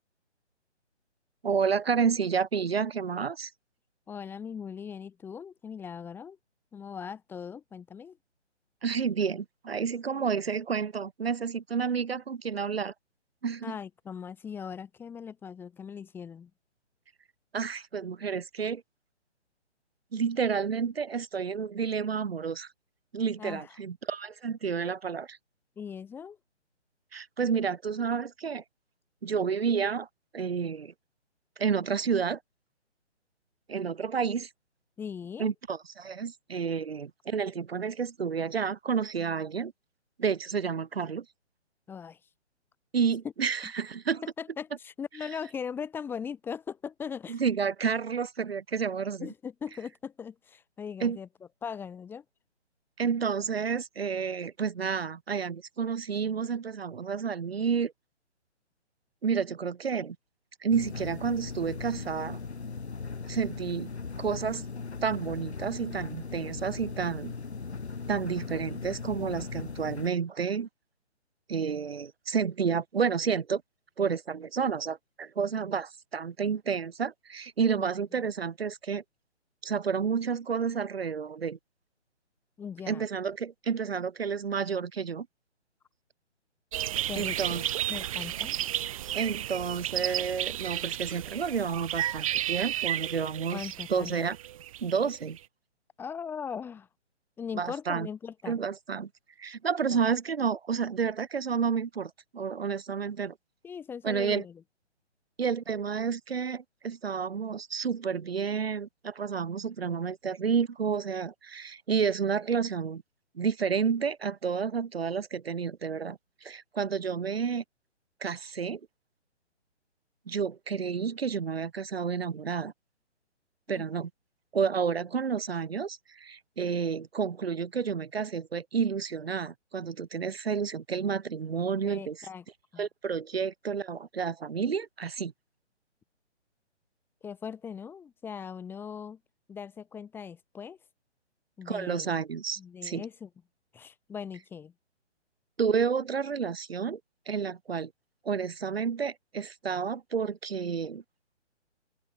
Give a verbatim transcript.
Hola, Karencilla Pilla, ¿qué más? Hola, mi Juli, bien, ¿y tú? Qué milagro. ¿Cómo va todo? Cuéntame. Ay, bien, ahí sí como dice el cuento, necesito una amiga con quien hablar. Ay, ¿cómo así? ¿Ahora qué me le pasó? ¿Qué me le hicieron? Ay, pues mujer, es que literalmente estoy en un dilema amoroso, literal, Ah, en todo el sentido de la palabra. ¿y eso? Pues mira, tú sabes que yo vivía eh, en otra ciudad, en otro país, Sí. entonces eh, en el tiempo en el que estuve allá conocí a alguien, de hecho se llama Carlos, Ay. y No, no, no, qué nombre tan bonito. diga Carlos tenía que llamarse. Oiga, se propaga, ¿no? Yo. Entonces, eh, pues nada, allá nos conocimos, empezamos a salir. Mira, yo creo que ni siquiera cuando estuve casada sentí cosas tan bonitas y tan intensas y tan, tan diferentes como las que actualmente eh, sentía, bueno, siento por esta persona, o sea, una cosa bastante intensa. Y lo más interesante es que, o sea, fueron muchas cosas alrededor de, Ya. empezando que, empezando que él es mayor que yo. Bueno, Entonces, me encanta. Entonces, no, pues que siempre nos llevamos bastante tiempo, nos llevamos ¿Cuántos doce años? a doce, Ah, no importa, no bastante, es importa. bastante. No, pero Ya. sabes que no, o sea, de verdad que eso no me importa, ho- honestamente no. Sí, son Bueno, solo y el, números. y el tema es que estábamos súper bien, la pasábamos supremamente rico, o sea, y es una relación diferente a todas, a todas las que he tenido, de verdad. Cuando yo me casé, yo creí que yo me había casado enamorada, pero no. O- Ahora con los años, eh, concluyo que yo me casé fue ilusionada. Cuando tú tienes esa ilusión que el matrimonio, el vestido, Exacto. el proyecto, la, la familia, así. Qué fuerte, ¿no? O sea, uno darse cuenta después Con los de, años, sí. de eso. Bueno, ¿y qué? Tuve otra relación en la cual honestamente estaba porque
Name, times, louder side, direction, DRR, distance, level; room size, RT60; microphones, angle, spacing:
voice 1, 1.4-3.5 8.8-12.9 13.4-13.8 17.5-18.8 20.1-22.7 23.1-25.4 27.1-28.6 29.2-30.1 30.3-30.9 31.6-32.4 33.7-34.5 35.4-39.7 40.2-41.2 42.9-44.2 47.3-49.3 51.0-51.2 53.0-57.9 59.2-60.2 60.6-62.4 63.3-63.9 64.2-64.6 65.0-67.3 68.1-70.7 71.5-73.6 74.0-79.0 79.6-81.6 82.9-85.3 87.2-87.6 89.1-94.4 94.8-95.4 97.5-98.1 98.4-99.1 99.4-103.4 104.0-104.4 105.4-113.0 113.3-117.6 118.2-118.8 120.3-122.7 123.7-124.1 124.5-132.3 132.8-135.3 141.7-143.0 145.6-147.0 147.3-147.9 148.2-151.0, right 6 dB, 55° right, 1.4 m, -30 dB
voice 2, 4.1-6.4 6.7-8.2 13.6-16.5 23.4-23.7 25.8-26.4 35.0-35.5 41.9-42.2 44.2-47.4 49.2-51.3 51.6-52.2 77.7-77.9 82.6-83.1 87.1-88.5 93.5-94.1 96.0-96.9 97.4-98.6 99.9-100.0 103.6-104.6 123.7-123.8 131.8-132.4 132.7-132.8 137.2-139.2 139.5-140.8 141.6-142.2 142.6-143.3 143.7-144.7, left 7 dB, 5° left, 1.4 m, -39 dB
sound 1, 60.7-70.1, left 4 dB, 65° left, 5.1 m, -38 dB
sound 2, 86.7-95.4, right 12 dB, 30° right, 1.7 m, -33 dB
open air
figure-of-eight pair, 140°, 36 cm